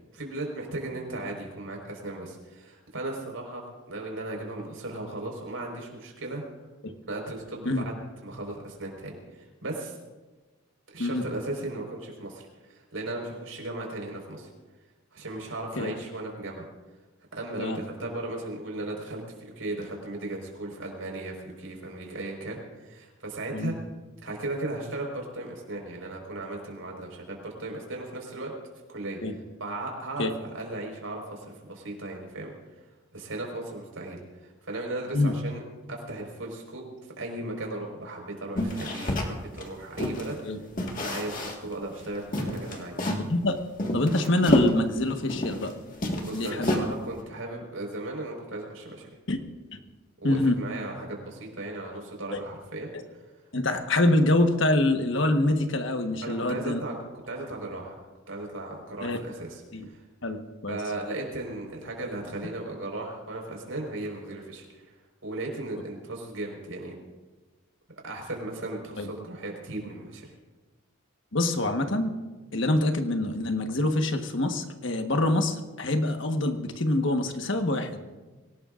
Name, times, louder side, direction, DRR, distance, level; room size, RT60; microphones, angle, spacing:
voice 1, 0.1-6.4 7.1-7.9 8.2-10.0 10.9-14.5 15.1-16.7 17.3-19.2 19.6-23.7 24.2-28.5 28.9-32.5 32.8-32.9 33.1-35.6 35.9-40.4 41.0-43.1 46.2-49.1 50.2-53.2 56.2-57.0 57.3-58.0 58.3-60.0 60.7-65.0 65.2-67.0 68.0-70.3, right 2 dB, 85° right, 1 dB, 4.7 m, -36 dB
sound 1, 38.5-40.3 40.8-41.7 42.0-42.1 42.3-43.3 43.8-45.7 46.0-47.2, left 1 dB, 40° left, 1.7 m, -29 dB
voice 2, 43.9-45.7 46.3-46.9 49.3-49.4 49.7-49.8 50.2-50.6 52.3-52.4 53.5-56.8 59.0-59.2 59.7-59.9 60.2-60.8 69.0-69.1 71.3-72.1 72.5-78.0, left 1 dB, 65° left, 5 dB, 1.3 m, -25 dB
24.5 x 18.0 x 2.5 m, 1.2 s
head